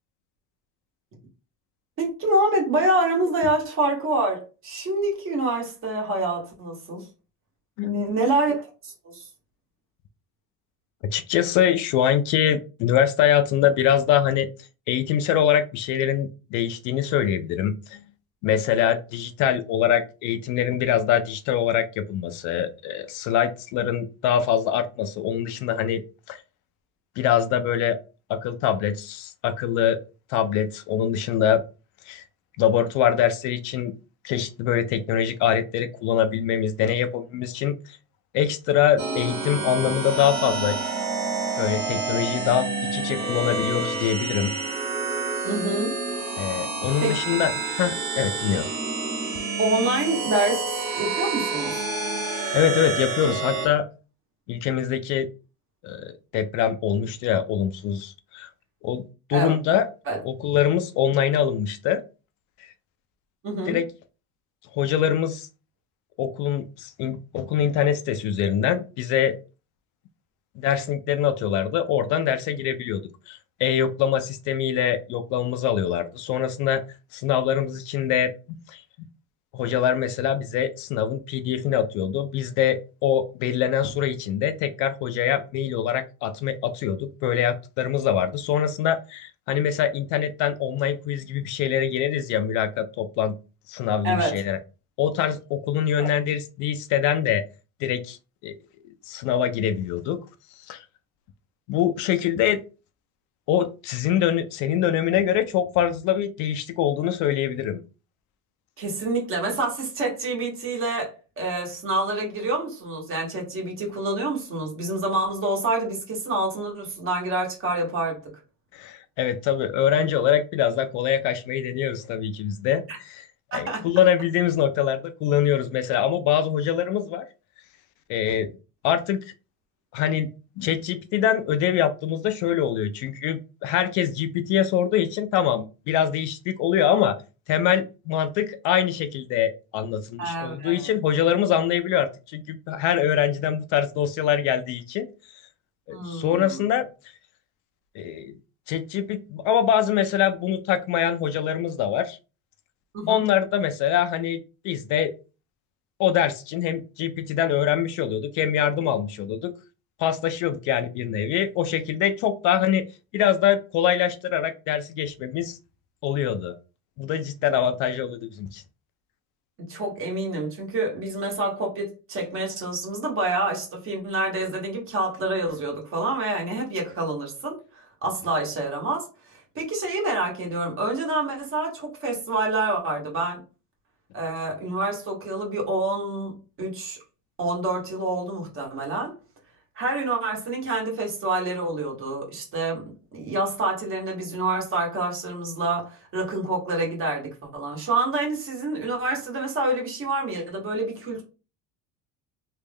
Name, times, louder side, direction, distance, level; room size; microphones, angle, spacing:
voice 1, 2.0-7.1 7.8-9.3 45.4-45.9 47.0-47.1 49.6-51.8 59.3-59.5 60.1-60.2 63.4-63.8 94.0-94.3 96.0-96.1 108.8-118.2 122.9-123.0 123.5-123.8 140.2-140.9 145.9-146.6 152.9-153.2 169.7-183.4 184.1-187.0 187.4-189.1 189.8-192.8 193.1-201.2, right 2 dB, 40° right, 1.5 m, -27 dB
voice 2, 7.8-8.1 11.1-14.5 14.9-18.0 18.4-26.0 26.3-26.4 27.2-28.0 28.3-30.0 30.3-31.6 32.1-32.2 32.6-33.9 34.2-38.0 38.3-40.8 41.6-44.5 46.4-48.7 52.5-53.9 54.5-55.3 55.8-58.5 58.8-59.0 59.3-59.9 60.2-62.0 63.7-63.8 64.7-65.5 66.2-69.4 70.6-76.8 77.1-78.3 78.7-78.8 79.5-93.3 93.7-94.6 95.0-97.4 97.8-98.2 98.4-98.5 99.1-100.2 100.7-100.8 101.7-102.6 103.5-107.8 118.7-122.8 123.1-123.2 123.5-127.3 128.1-128.5 128.8-129.2 129.9-130.3 130.6-137.2 137.5-145.1 145.9-146.9 148.0-148.3 148.7-152.2 153.1-155.1 156.0-159.5 160.0-162.8 163.1-165.6 166.0-166.5 167.0-168.6, left 10 dB, 70° left, 0.5 m, -24 dB
sound 1, 39.0-53.7, right 4 dB, 70° right, 1.9 m, -28 dB
3.2 x 2.4 x 3.4 m
cardioid pair, 145°, 31 cm